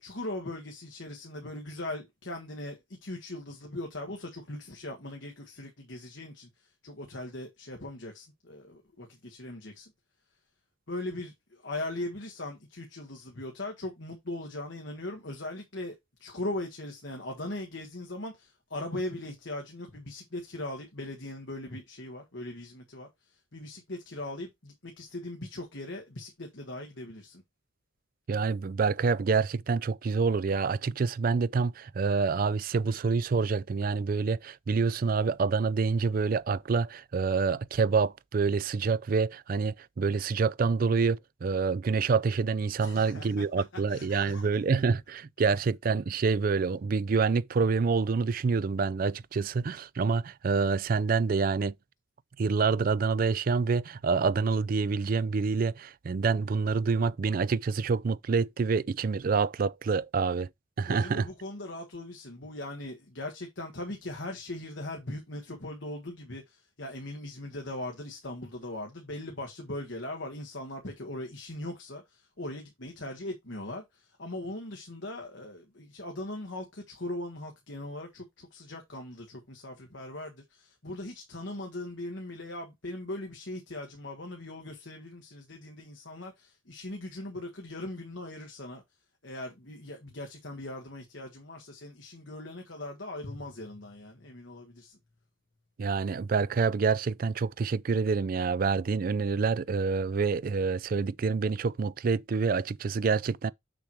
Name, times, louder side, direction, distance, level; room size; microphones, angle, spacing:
voice 1, 0.0-9.9 10.9-27.4 42.8-44.8 45.4-45.5 60.8-88.8 89.2-95.0, left 1 dB, 60° left, 1.5 m, -40 dB
voice 2, 28.3-51.7 52.4-60.5 60.8-61.3 95.8-103.5, right 4 dB, 45° right, 0.3 m, -27 dB
6.9 x 6.1 x 3.1 m
head